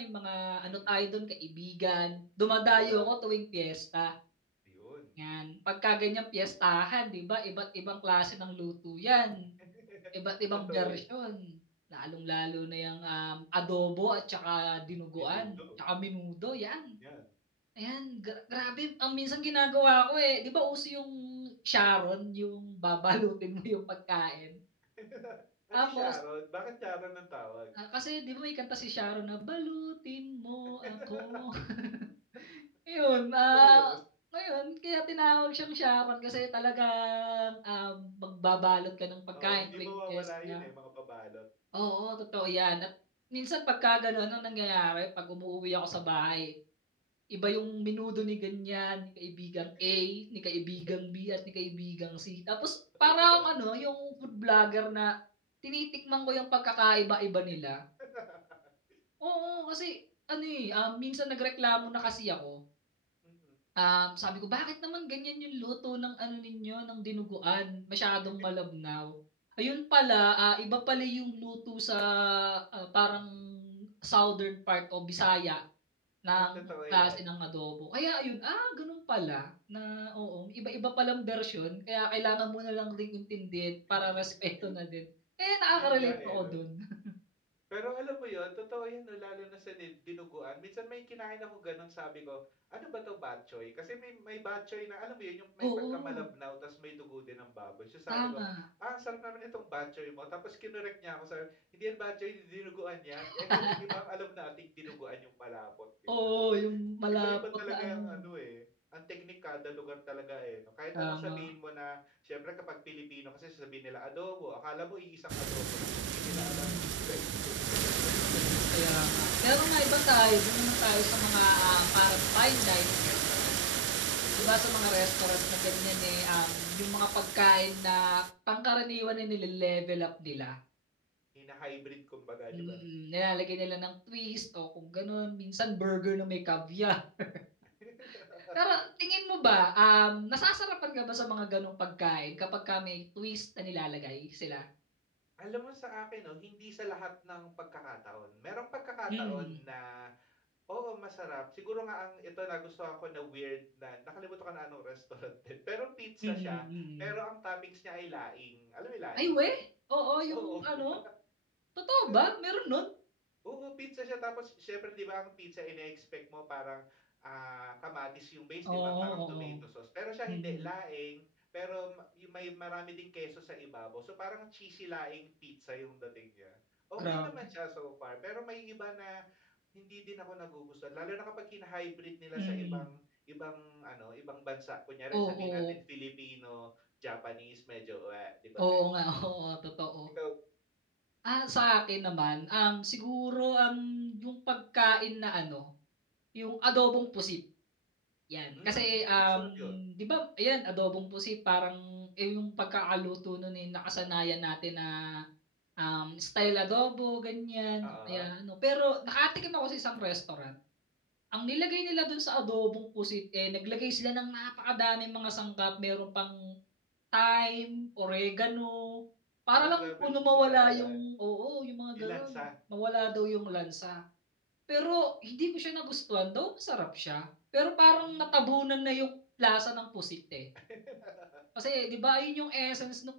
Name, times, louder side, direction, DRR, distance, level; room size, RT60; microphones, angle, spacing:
voice 1, 0.0-4.1 5.2-9.5 10.1-11.6 11.9-17.0 17.8-24.6 25.7-26.1 27.8-31.6 32.3-33.9 34.3-40.6 41.7-42.9 43.3-46.5 47.3-55.2 55.6-57.8 59.2-60.0 60.3-62.6 63.8-69.1 69.6-75.6 76.2-76.6 76.9-85.0 85.4-87.1 95.6-96.2 98.1-98.6 103.2-103.7 106.1-107.4 107.7-108.2 110.9-111.5 116.2-116.9 118.7-123.6 124.4-130.6 132.5-137.0 138.0-138.2 138.5-144.6 149.1-149.5 156.2-157.0 159.2-161.0 161.9-162.9 168.7-169.6 170.3-170.6 177.0-177.3 182.4-182.8 185.1-185.7 188.6-190.1 191.2-195.7 196.3-197.4 198.3-205.2 205.8-210.5 211.3-216.6 217.1-219.0 219.5-222.4 222.7-224.0 224.7-227.3 227.5-229.1 229.4-230.5 231.6-233.1, right 3 dB, 55° right, 3 dB, 1.6 m, -31 dB
voice 2, 0.6-0.9 2.8-3.1 4.6-5.2 9.7-10.0 10.7-11.0 15.2-15.8 17.0-17.3 25.0-25.3 25.7-27.7 30.8-31.4 33.5-34.0 39.3-41.4 49.6-50.0 53.3-53.5 58.0-58.4 63.2-63.5 68.2-68.3 76.3-77.2 84.6-84.7 85.7-86.6 87.7-92.4 92.7-98.4 98.8-105.7 106.0-106.1 107.2-108.6 108.9-118.7 124.2-124.5 131.3-132.8 137.8-138.6 145.4-150.3 150.7-159.4 160.3-161.0 162.1-162.2 163.4-171.2 171.5-176.6 176.9-183.0 183.3-186.7 187.0-188.3 188.7-188.8 190.2-190.3 198.5-199.7 207.8-208.3 219.6-220.1 220.5-220.9 222.0-222.5 230.7-231.2, equal, 5° right, -2 dB, 2.9 m, -45 dB
sound 1, 115.3-128.3, right 10 dB, 80° right, 0.4 m, -32 dB
7.3 x 5.0 x 3.4 m, 0.33 s
head